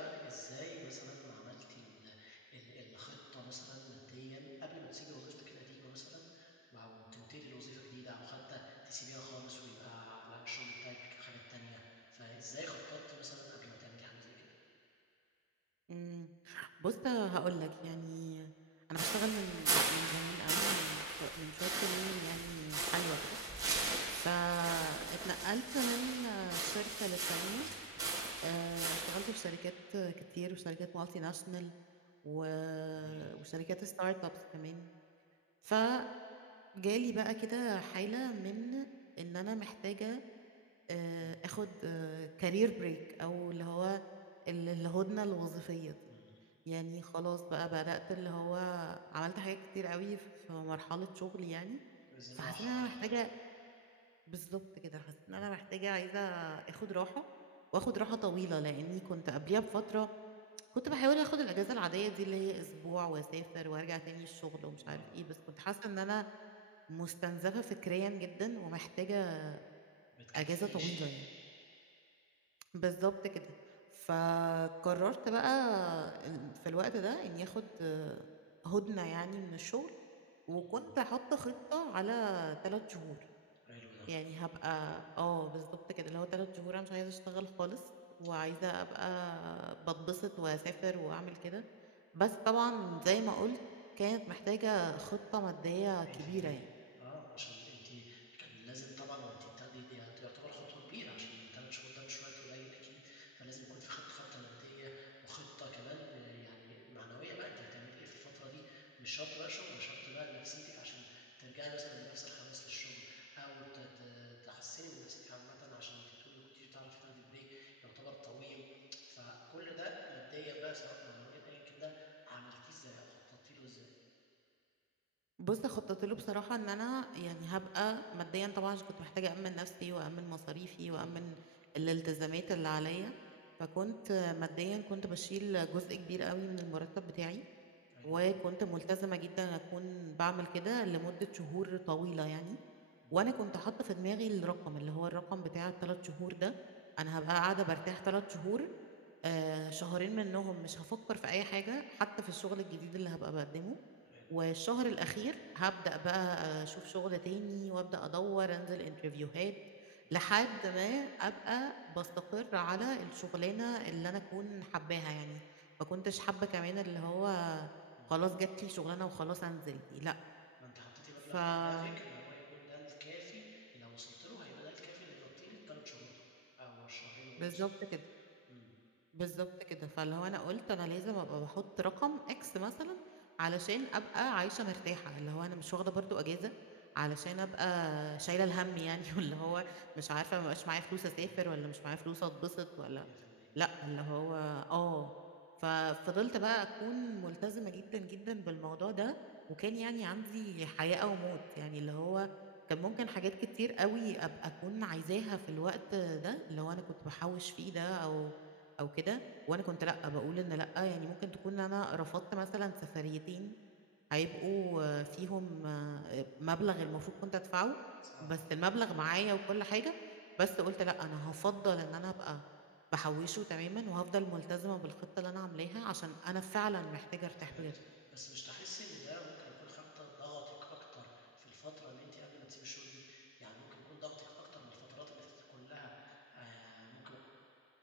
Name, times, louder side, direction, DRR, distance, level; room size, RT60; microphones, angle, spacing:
voice 1, 0.0-14.5 32.9-33.3 41.2-41.4 46.1-46.3 52.0-53.1 55.3-55.5 64.7-65.2 70.1-71.1 80.6-80.9 83.6-84.1 88.3-88.7 96.0-96.6 96.9-123.9 130.8-131.2 137.9-138.3 143.0-143.2 147.2-147.3 149.2-149.4 154.1-154.3 160.0-160.4 168.0-168.2 170.6-176.2 176.6-177.6 178.5-178.7 191.2-191.3 193.0-193.5 207.0-207.1 214.3-214.5 218.1-218.3 227.2-227.8 228.1-237.2, left 1 dB, 50° left, -3 dB, 2.2 m, -51 dB
voice 2, 15.9-18.5 18.9-23.2 24.1-27.7 28.4-31.7 32.2-34.9 35.6-36.0 36.7-38.9 39.2-40.2 40.9-44.0 44.5-45.9 46.7-51.8 52.4-53.3 54.3-57.2 57.7-60.1 60.7-66.2 66.9-69.6 70.3-71.1 72.7-73.4 74.0-78.2 78.6-79.9 80.5-83.2 84.1-85.7 86.0-87.8 88.2-91.6 92.1-93.6 94.0-96.6 125.4-131.4 131.7-133.1 133.6-137.4 138.0-142.6 143.1-146.5 147.0-148.7 149.2-153.8 154.3-159.5 160.1-162.1 162.3-165.4 165.9-167.7 168.1-170.1 171.3-172.0 177.4-178.0 179.1-183.0 183.4-186.5 186.9-193.1 193.6-195.1 195.6-199.2 199.6-202.3 202.7-208.3 208.8-209.2 209.5-213.5 214.1-217.8 218.2-219.9 220.4-222.4 222.9-227.7, right 7 dB, 85° right, 12 dB, 0.4 m, -38 dB
sound 1, 19.0-29.3, right 3 dB, 15° right, 0.7 m, -38 dB
26.0 x 8.9 x 2.4 m, 2.6 s
head